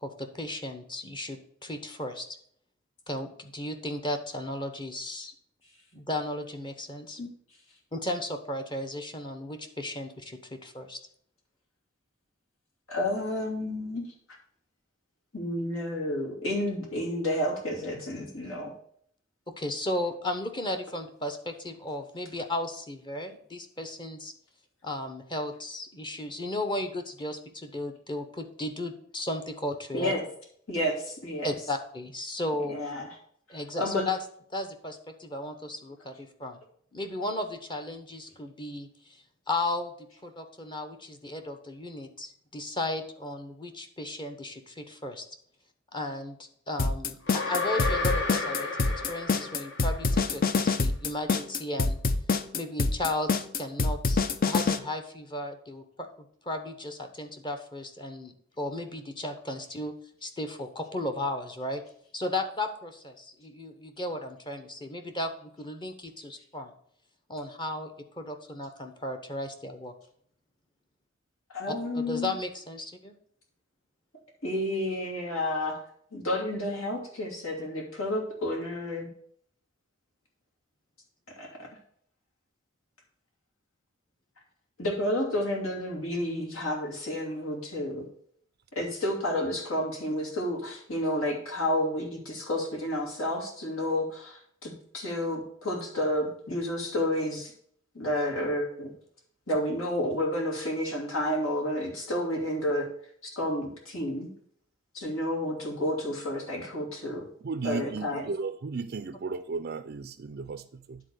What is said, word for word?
of the patient you should treat first. Can, do you think that analogy is, that analogy makes sense in terms of prioritization on which patient we should treat first? Um, no, in in the healthcare settings, no. Okay, so I'm looking at it from the perspective of maybe how severe this person's um health issues. You know, when you go to the hospital, they they will put they do something called triage. Yes, yes, yes. Exactly. So yeah. Exactly. So that's that's the perspective I want us to look at it from. Maybe one of the challenges could be how the product owner, which is the head of the unit, decide on which patient they should treat first. And um, I'm very sure a lot of us have experiences when you probably take your kids to the emergency and maybe a child cannot has a high fever, they will pr- probably just attend to that first, and or maybe the child can still stay for a couple of hours, right? So that that process, you, you, you get what I'm trying to say. Maybe that we could link it to Scrum on how a product owner can prioritize their work. Um, Does that make sense to you? Yeah, but in the healthcare setting, the product owner, uh, the product owner doesn't really have a say to. It's still part of the Scrum team. We still, you know, like how we discuss within ourselves to know to to put the user stories that are that we know we're going to finish on time, or we're gonna, it's still within the Scrum team to know who to go to first, like who to Who do you think prioritize. who do you think a product owner is in the hospital?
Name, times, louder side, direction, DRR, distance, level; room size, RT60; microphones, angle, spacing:
voice 1, 0.0-2.3 3.1-5.3 5.9-7.2 7.9-11.0 19.5-24.3 24.8-30.1 31.4-32.8 33.5-34.2 34.5-36.6 36.9-39.2 39.5-39.9 40.2-45.2 45.9-46.4 46.7-48.7 49.1-52.0 52.5-59.9 60.2-61.8 62.1-66.7 67.3-67.9 68.2-69.9 71.9-73.1, left 1 dB, 25° left, 6 dB, 0.9 m, -35 dB
voice 2, 12.9-14.1 15.3-18.7 29.9-30.2 30.7-31.5 32.7-33.1 33.8-34.1 71.5-72.3 74.4-75.8 76.1-79.1 81.4-81.7 84.8-88.0 88.7-97.5 97.9-98.9 99.5-102.9 103.3-104.3 104.9-107.3 107.6-108.2, left 1 dB, 75° left, 0 dB, 2.8 m, -30 dB
sound 1, 46.8-54.8, left 4 dB, 45° left, 0.6 m, -25 dB
sound 2, 47.3-50.4, left 3 dB, 60° left, 1.5 m, -32 dB
voice 3, 107.4-111.0, right 4 dB, 50° right, 8 dB, 0.4 m, -35 dB
10.0 x 4.0 x 6.7 m, 0.63 s
head